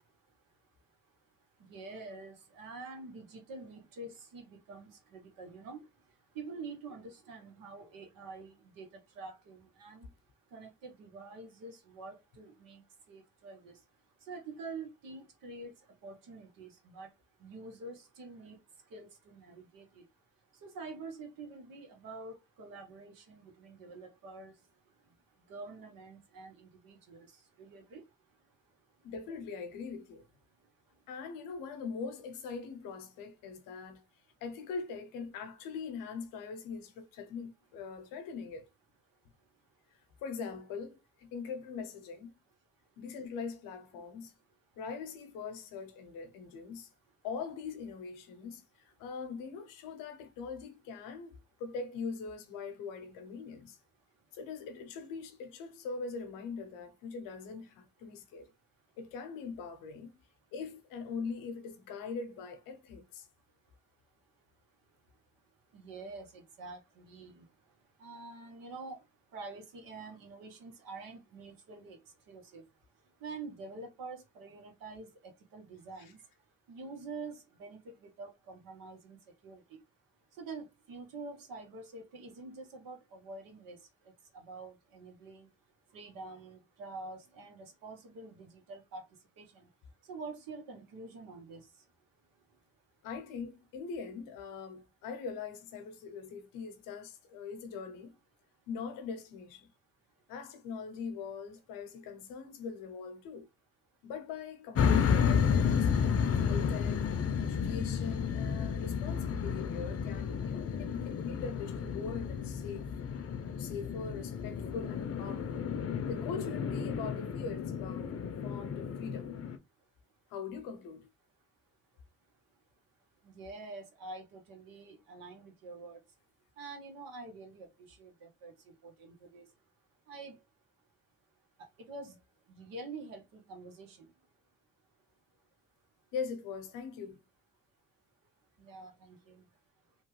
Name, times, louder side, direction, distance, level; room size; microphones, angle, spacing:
voice 1, 1.7-5.8 6.3-10.1 10.5-12.8 13.1-13.8 14.3-15.7 16.0-17.1 17.4-18.6 18.9-20.0 20.6-24.5 25.5-27.3 27.6-28.0 65.7-67.4 68.0-69.0 69.3-72.0 72.3-72.6 73.2-76.2 76.7-79.2 79.4-79.6 80.4-83.8 84.3-85.5 85.9-89.0 89.4-89.6 90.1-91.6 123.2-126.0 126.6-128.5 128.8-129.4 130.1-130.4 131.9-132.2 132.5-134.0 138.6-139.4, right 3 dB, 80° right, 1.0 m, -47 dB
voice 2, 29.0-30.3 31.1-34.0 34.4-38.7 40.2-42.3 43.0-44.3 44.8-46.9 47.2-53.8 54.3-58.5 59.0-60.2 60.5-63.3 93.0-98.2 98.7-99.7 100.3-103.5 104.0-105.9 106.2-107.1 107.4-112.9 113.6-115.6 116.1-119.3 120.3-121.1 136.1-137.2, left 5 dB, 85° left, 0.7 m, -42 dB
sound 1, 104.8-119.6, left 7 dB, 45° left, 0.6 m, -32 dB
2.9 x 2.3 x 3.1 m
supercardioid pair, 50°, 33 cm